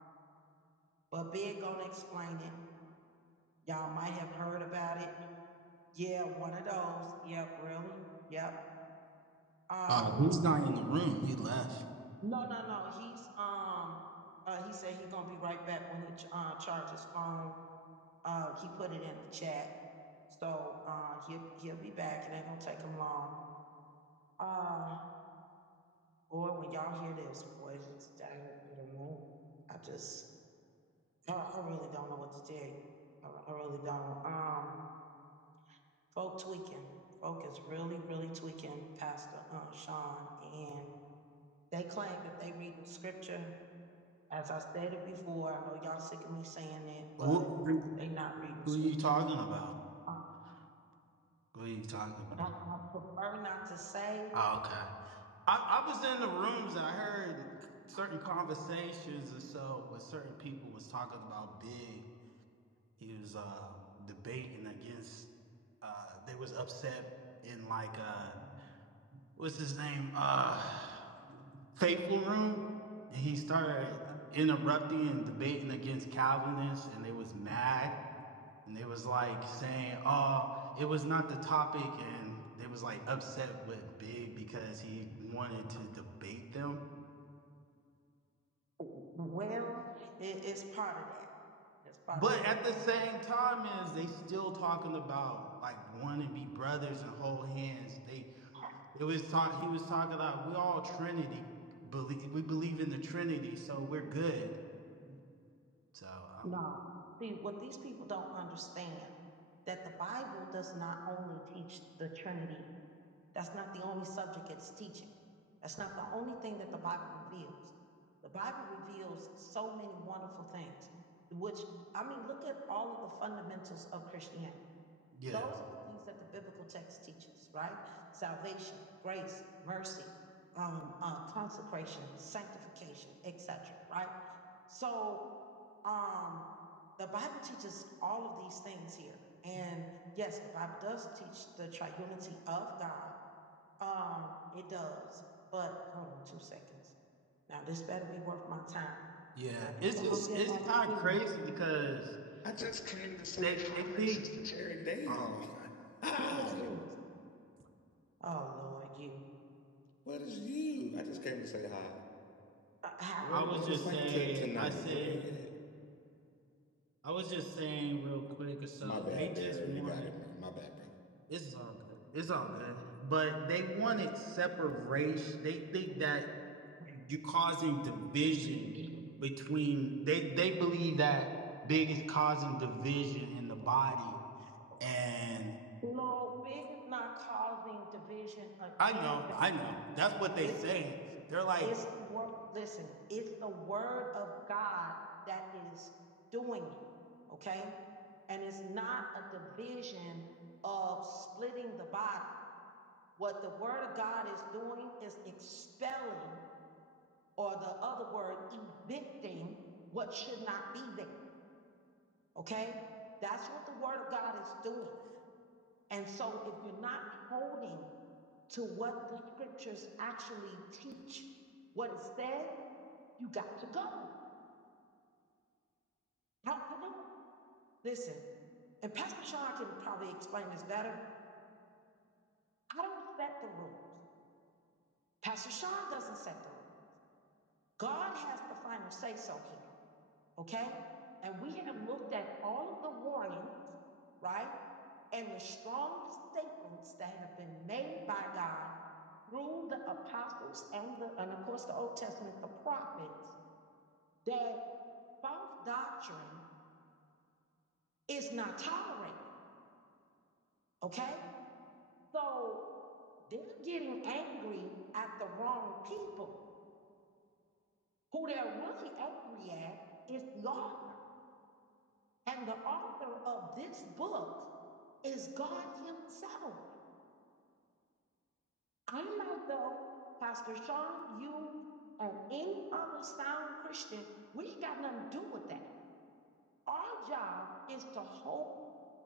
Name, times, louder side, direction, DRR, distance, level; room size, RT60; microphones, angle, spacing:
voice 1, 1.1-2.5 3.7-5.1 5.9-8.0 8.3-8.5 9.7-10.2 12.2-14.0 14.5-17.6 18.2-19.7 20.4-23.3 24.4-25.0 26.3-29.2 29.7-30.2 31.3-32.8 33.2-34.8 35.7-35.8 36.2-36.9 37.2-40.9 41.7-43.5 44.3-47.5 48.0-48.9 50.1-50.2 52.4-54.4 57.8-58.1 59.4-59.6 68.3-68.7 69.1-69.2 71.2-71.6 73.8-73.9 77.4-77.5 82.4-82.5 82.8-83.0 84.1-84.5 85.6-85.7 88.8-91.3 91.8-92.6 98.5-98.8 103.8-104.2 105.1-105.2 106.4-106.8 107.2-109.1 109.7-112.7 113.3-115.1 115.6-117.5 118.2-120.7 121.3-121.6 121.9-124.6 125.3-130.1 130.5-134.1 134.7-135.2 135.8-136.4 137.0-139.2 139.4-139.9 140.2-143.1 143.8-145.2 145.5-146.8 147.5-149.0 149.6-150.6 150.9-151.2 156.1-156.9 158.2-159.2 162.8-163.3 174.7-174.8 175.9-176.0 176.8-177.0 178.5-179.2 183.6-183.7 184.7-184.8 185.8-189.2 190.4-190.5 191.6-195.0 195.3-195.9 196.3-196.8 197.3-197.7 198.3-200.2 200.6-202.3 203.2-206.4 207.4-209.6 209.9-211.1 212.4-212.8 213.2-214.9 215.9-217.0 217.3-217.9 218.5-221.2 221.7-222.5 223.2-224.1 226.4-227.0 227.8-228.2 228.8-231.0 232.7-233.7 235.2-236.6 237.8-239.6 240.4-240.8 241.2-243.5 244.2-244.5 245.1-246.0 246.3-248.7 249.3-252.3 252.6-253.1 254.3-254.6 255.2-256.4 258.1-259.1 260.8-261.3 262.1-262.6 263.3-266.3 268.1-269.8 270.1-270.8 272.3-274.3 275.0-276.6 278.9-279.7 280.2-281.5 282.0-284.1 284.3-285.6 286.7-288.4, right 3 dB, 35° right, 5 dB, 0.7 m, -42 dB
voice 2, 9.9-11.8 47.2-47.8 48.7-49.7 51.5-52.4 54.3-55.2 55.5-57.5 57.9-62.0 63.0-65.2 65.8-67.0 67.4-68.4 69.4-71.4 71.8-72.6 73.1-77.9 78.7-86.8 92.1-98.3 98.9-101.4 101.8-104.5 105.9-106.5 125.1-125.4 139.5-139.6 149.4-152.2 153.4-154.2 155.1-155.3 163.3-165.2 167.0-170.1 171.3-176.3 176.9-178.7 179.2-181.3 181.6-184.2 184.8-185.6 188.8-190.9 191.3-191.7, right 4 dB, 80° right, 7 dB, 0.6 m, -36 dB
voice 3, 152.4-155.7 156.0-156.7 160.1-162.0 163.2-165.5 168.8-170.9, left 2 dB, 45° left, 6 dB, 0.6 m, -41 dB
13.5 x 9.4 x 2.5 m, 2.5 s
head